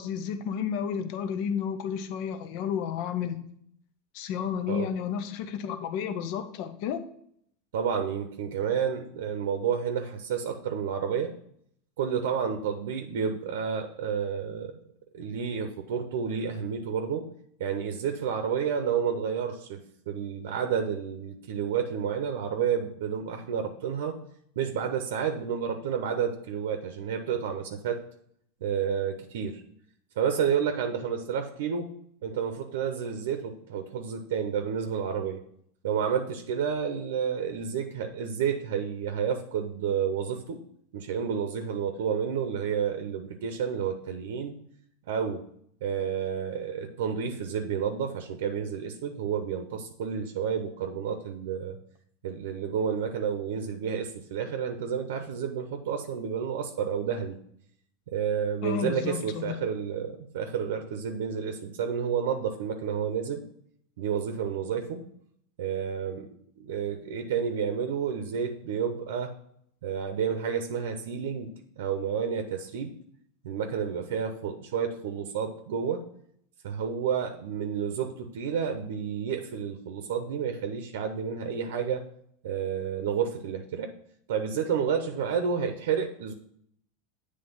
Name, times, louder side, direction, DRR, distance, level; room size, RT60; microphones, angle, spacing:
voice 1, 0.0-3.4 4.1-7.0 58.6-59.6, left 8 dB, 55° left, 9 dB, 0.6 m, -31 dB
voice 2, 7.7-11.3 12.0-14.8 15.1-17.2 17.6-19.8 20.1-24.2 24.6-28.0 28.6-29.6 30.2-31.9 32.2-35.4 35.8-40.6 40.9-44.6 45.1-45.4 45.8-51.8 52.2-57.4 58.1-63.4 64.0-65.0 65.6-66.3 66.6-69.3 69.8-72.9 73.4-76.0 76.6-82.0 82.4-83.9 84.3-86.3, right 7 dB, 80° right, 6 dB, 0.7 m, -30 dB
7.8 x 3.3 x 5.3 m, 0.68 s
supercardioid pair, 125°, 0 cm